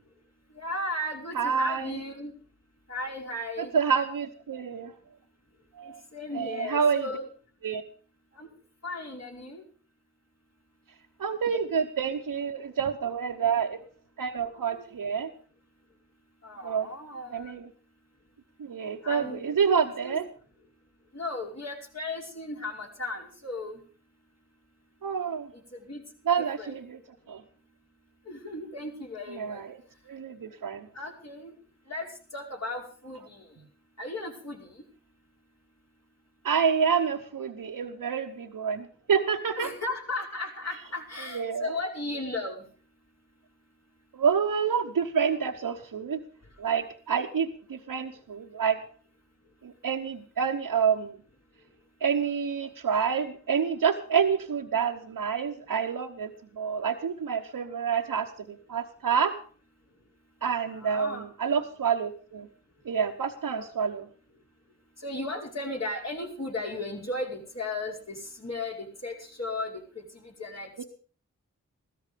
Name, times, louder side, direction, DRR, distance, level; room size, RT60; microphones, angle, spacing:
voice 1, 0.6-2.3 2.9-3.7 5.8-7.3 8.4-8.5 8.8-9.6 16.4-17.5 19.0-19.5 20.0-20.2 21.1-23.8 25.7-26.0 26.6-26.8 28.3-29.6 30.9-31.5 31.9-32.1 32.3-33.5 34.0-34.8 39.6-42.6 60.7-61.2 63.5-63.7 65.0-70.9, left 2 dB, 50° left, 0 dB, 5.2 m, -36 dB
voice 2, 1.3-2.0 3.6-4.9 5.8-6.0 6.3-7.0 7.6-7.8 11.2-13.8 14.2-15.3 16.6-16.9 17.3-17.7 18.6-20.2 25.0-25.5 26.3-27.0 27.3-27.4 29.3-29.8 30.1-30.9 36.4-39.7 41.3-41.7 44.1-46.2 46.6-48.8 49.6-51.2 52.0-56.3 56.6-59.3 60.4-62.5 62.9-64.1 70.8-70.9, right 6 dB, 85° right, 2 dB, 1.0 m, -28 dB
15.5 x 14.0 x 5.1 m, 0.42 s
cardioid pair, 40°, 33 cm